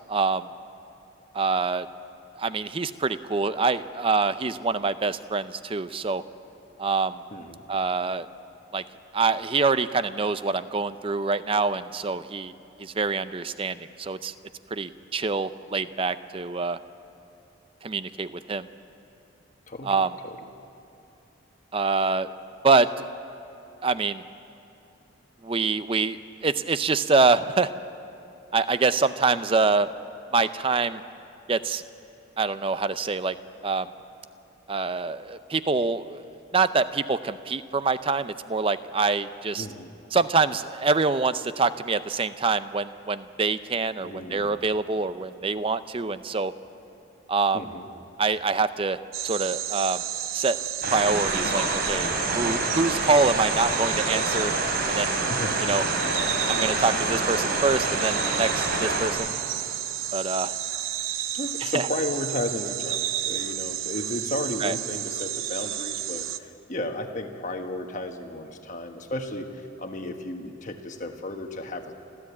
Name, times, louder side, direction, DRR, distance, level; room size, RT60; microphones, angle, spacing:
voice 1, 0.1-0.5 1.3-1.9 2.4-6.2 6.8-7.2 7.7-8.3 8.7-8.8 9.1-12.5 12.8-14.3 14.7-16.8 17.8-18.7 19.8-20.1 21.7-22.3 22.6-22.9 23.8-24.2 25.4-27.7 28.5-29.9 30.3-31.0 31.5-31.8 32.4-33.4 33.6-33.9 34.7-36.2 36.5-39.7 40.1-46.5 47.3-47.6 48.2-49.0 49.2-50.0 50.3-50.6 50.9-54.5 54.9-55.2 55.7-55.8 56.5-59.3 60.1-60.5 61.6-61.8 64.6-64.7, right 4 dB, 25° right, 13 dB, 0.5 m, -25 dB
voice 2, 19.7-20.5 39.6-39.9 44.0-44.5 47.5-47.8 55.3-55.5 61.3-71.9, left 1 dB, 35° left, 5 dB, 1.3 m, -34 dB
sound 1, 49.1-66.4, right 11 dB, 75° right, 0.7 m, -31 dB
sound 2, 50.8-59.1, right 1 dB, 50° right, 3.7 m, -27 dB
29.5 x 13.0 x 8.4 m, 3.0 s
head